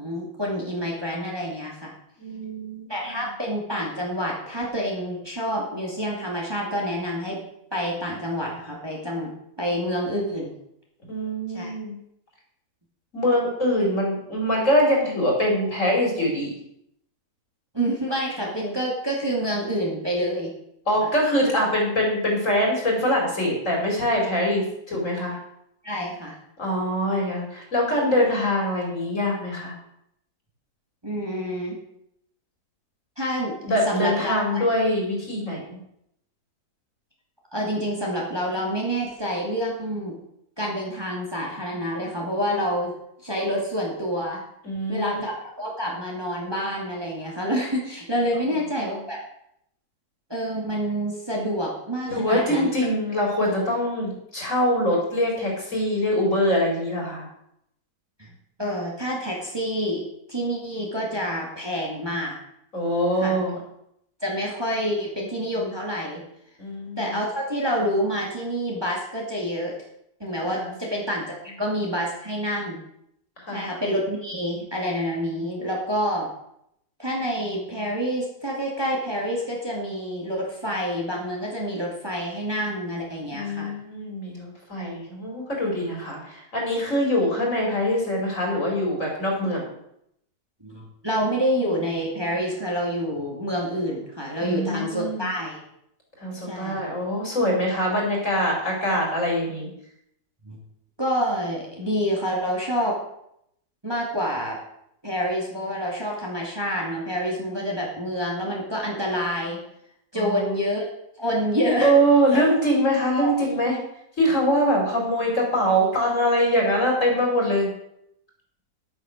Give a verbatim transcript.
คนอิมไมเกรนต์อะไรอย่างเงี้ยค่ะแต่ถ้าเป็นต่างจังหวัดถ้าตัวเองชอบมิวเซียมธรรมชาติก็แนะนำให้ไปต่างจังหวัดค่ะไปจังไปเมืองอื่นๆใช่เมืองอื่นมันมันก็ยังถือว่าเป็นปารีสอยู่ดีไม่ค่ะเป็นก็ก็คือเมืองอื่นไปเลยอ๋อก็คืออ่าเป็นเป็นเป็นฝรั่งเป็นฝรั่งเศสแต่ไม่ใช่ปารีสถูกไหมคะใช่ค่ะอ๋ออย่างนั้นแล้วการเดินทางอะไรอย่างนี้ยากไหมคะอืมถ้าแบบสำหเดิรับนเราทางด้วยวิธีไหนเออจริงๆสำหรับเราเราไม่แน่ใจเรื่องการเดินทางสาธารณะเลยค่ะเพราะว่าเราใช้รถส่วนตัวเวลากลับก็กลับมานอนบ้านอะไรอย่างเงี้ยค่ะเราเราเลยไม่แน่ใจว่าแบบเออมันสะดวกมากหรืขอว่านาดจนั้นริงๆเราควรจะต้องเช่ารถเรียกแท็กซี่เรียกอูเบอร์อะไรอย่างนี้เหรอคะเออถ้าแท็กซี่ที่นี่ก็จะแพงมากโอ้ค่ะจะไม่ค่อยเป็นที่นิยมเท่าไหร่แต่เอาเท่าที่เรารู้มาที่นี่บัสก็จะเยอะถึงแม้ว่าจะเป็นต่างจังหวัดก็มีบัสให้นั่งใช่ค่ะเป็นรถเมล์อะไรแนวนี้แล้วก็ถ้าในปารีสถ้าใกล้ๆปารีสก็จะมีรถไฟบางเมืองก็จะมีรถไฟให้นั่งอะไรอย่างเงี้ยค่ะมีรถไฟก็ดูดีนะคะอันนี้คืออยู่ข้างในปารีสเลยไหมคะหรือว่าอยู่แบบนอกเมืองเราไม่ได้อยู่ในปารีสค่ะเราอยู่เมืองอื่นค่ะเราอยู่ทางโซนใต้ทางโซนใต้โอ้สวยไหมคะบรรยากาศอากาศอะไรอย่างนี้ก็ดีค่ะเราชอบมากกว่าปารีสเพราะว่าเราชอบธรรมชาติเนาะปารีสมันก็จะแบบเมืองแล้วมันก็อันตรายโจรเยอะคนเยอะโอ้เรื่องจริงไหมคะเรื่องจริงไหมที่เขาว่าแบบขโมยกระเป๋าตังอะไรอย่างนั้นเต็มไปหมดเลย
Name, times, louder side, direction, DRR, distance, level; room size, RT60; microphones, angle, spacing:
voice 1, 0.0-1.9 2.9-7.4 7.7-10.5 11.5-11.7 17.7-20.5 25.8-26.4 31.0-31.8 33.2-34.6 37.5-40.2 40.6-42.9 43.2-44.4 44.9-49.2 50.3-52.7 58.2-58.3 58.6-62.3 63.2-63.4 64.2-66.2 67.0-69.7 70.2-72.8 73.5-76.3 77.0-83.7 84.8-84.9 90.6-95.6 96.4-96.8 100.4-100.6 101.0-103.0 103.8-104.6 105.0-109.6 110.1-110.9 111.2-111.9 112.3-112.4 113.1-113.3, equal, 15° right, -3 dB, 2.6 m, -27 dB
voice 2, 2.2-2.9 11.1-11.9 13.1-16.5 20.9-25.4 26.6-29.8 33.7-35.8 44.6-45.2 52.0-57.3 62.7-63.6 66.6-67.0 70.4-70.7 73.4-73.7 83.3-89.6 94.4-95.3 96.2-99.7 110.1-110.4 111.8-113.7 114.2-117.7, equal, 50° left, -1 dB, 4.8 m, -23 dB
10.5 x 9.1 x 6.6 m, 0.76 s
omnidirectional pair, 1.6 m